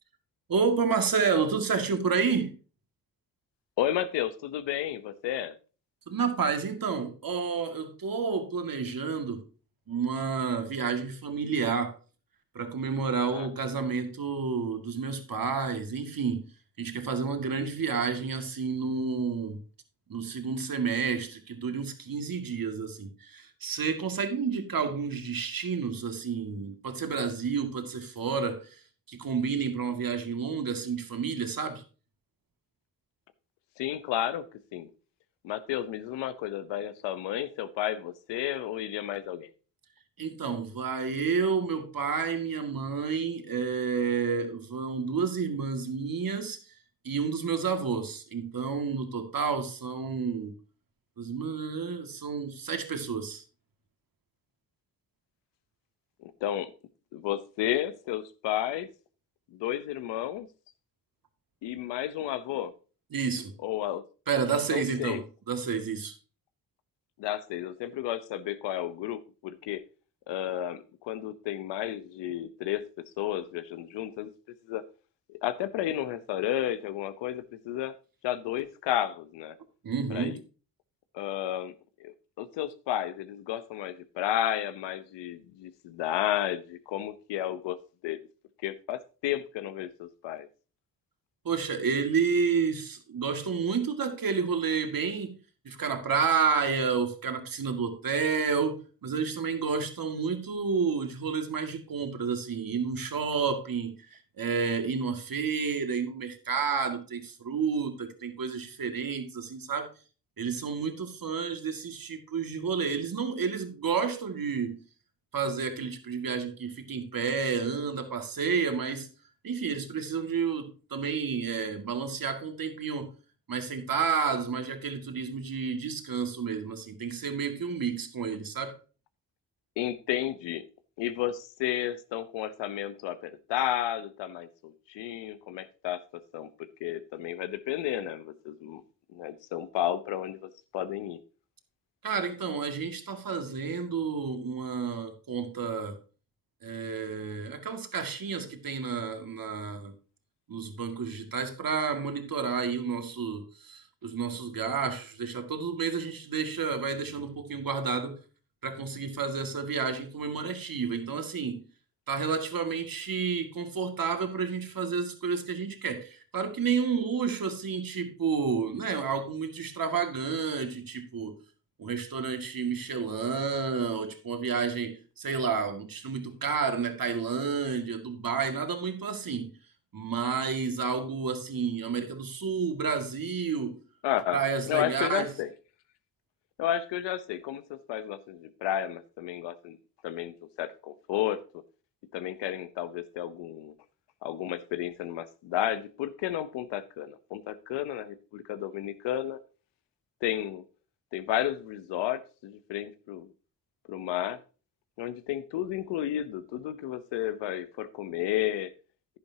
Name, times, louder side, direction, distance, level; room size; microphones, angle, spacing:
voice 1, 0.5-2.5 6.1-9.5 9.9-12.0 12.5-16.5 16.8-19.6 20.1-28.8 29.1-31.8 40.2-46.6 47.0-50.5 51.2-53.4 63.1-63.5 64.3-66.2 79.8-80.4 91.4-95.4 95.7-109.9 110.4-114.8 115.3-119.1 119.4-123.1 123.5-128.8 142.0-146.0 146.6-149.9 150.5-158.2 158.6-161.6 162.1-171.4 171.8-179.5 179.9-183.8 184.3-185.3, right 5 dB, 55° right, 2.0 m, -30 dB
voice 2, 3.8-5.6 13.3-13.5 33.8-34.9 35.4-39.5 56.2-56.7 57.1-58.9 59.5-60.5 61.6-62.7 63.6-64.0 64.7-65.2 67.2-69.8 70.3-74.3 74.7-74.8 75.3-78.0 78.2-79.6 80.1-80.4 81.1-81.7 82.0-87.8 88.0-88.2 88.6-90.5 129.8-130.6 131.0-136.5 136.8-138.8 139.1-141.2 184.0-184.4 184.7-185.5 186.6-189.8 190.0-191.4 192.1-193.7 194.2-199.4 200.2-200.6 201.1-203.3 203.9-204.4 205.0-208.7, left 12 dB, 85° left, 0.9 m, -32 dB
10.5 x 10.5 x 2.8 m
supercardioid pair, 40°, 41 cm